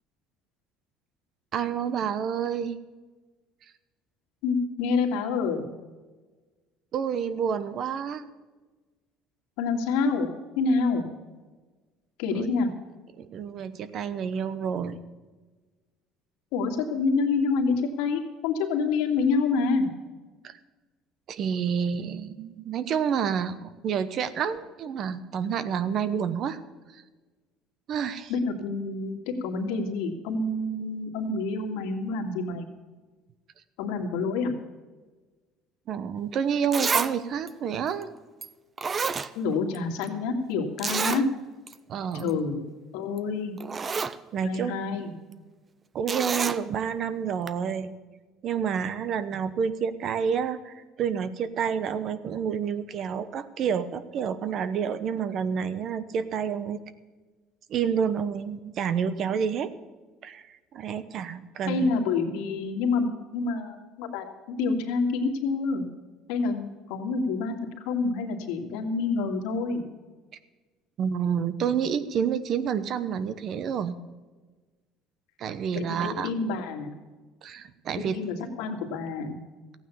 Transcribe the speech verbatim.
Alo bà ơi, Ừ, nghe đây bà ơi. tôi buồn quá. Con làm sao thế nào, kể đi Tôi xem nào. vừa chia tay người yêu rồi. Ủa sao tự nhiên đang yêu nhau anh bị chia tay, hôm trước còn đang đi ăn với nhau mà. Thì nói chung là nhiều chuyện lắm. Nhưng mà tóm lại là hôm nay buồn quá. Ai, Bây giờ thì thế có vấn đề gì? Ông ông người yêu mày ông làm gì mày? Ông làm có lỗi à? ừ, tôi nghĩ ông ấy có người khác rồi á. Đổ trà xanh nhá, tiểu ca nhá. Ờ, Trời ơi, nói chuyện chung ai? cũng yêu nhau được ba năm rồi. Nhưng mà lần nào tôi chia tay á, tôi nói chia tay là ông ấy cũng muốn níu kéo các kiểu các kiểu con đà điệu. Nhưng mà lần này á, chia tay ông ấy im luôn, ông ấy chả níu kéo gì hết. Đấy, chả Hay cần. là bởi vì nhưng mà nhưng mà nhưng mà bạn điều tra kỹ chưa? Hay là có người thứ ba thật không, hay là chỉ đang nghi ngờ thôi? Ừ, tôi nghĩ chín mươi chín phần trăm là như thế rồi. Tại vì Vậy thì là hãy tin bà, tại hãy vì tin vào giác quan của bà.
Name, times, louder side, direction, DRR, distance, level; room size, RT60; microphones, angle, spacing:
voice 1, 1.5-2.8 6.9-8.2 12.3-12.5 13.2-15.0 20.4-20.6 21.3-26.6 26.9-27.0 27.9-28.3 35.9-38.1 41.9-42.4 44.3-44.7 45.9-48.0 48.4-56.8 57.7-59.7 60.2-61.9 71.0-74.0 75.4-76.3 77.4-78.2, right 7 dB, 50° right, 14 dB, 0.9 m, -29 dB
voice 2, 4.4-5.6 9.6-10.3 10.6-11.0 12.2-12.7 16.5-19.9 28.3-32.7 33.8-34.5 39.3-41.3 42.2-42.6 42.9-43.5 44.4-45.1 61.7-65.8 66.3-69.8 75.8-76.9 77.9-79.3, left 4 dB, 85° left, 3 dB, 2.2 m, -27 dB
Zipper (clothing), 36.2-36.3 36.7-37.1 37.5-37.6 38.4-38.5 38.8-39.8 40.0-40.1 40.8-41.2 41.7-41.8 42.1-42.3 43.2-43.3 43.6-44.2 46.1-46.6 47.5-47.6, right 5 dB, 25° right, 0.6 m, -28 dB
15.0 x 9.2 x 7.0 m, 1.3 s
cardioid pair, 125°, 0 cm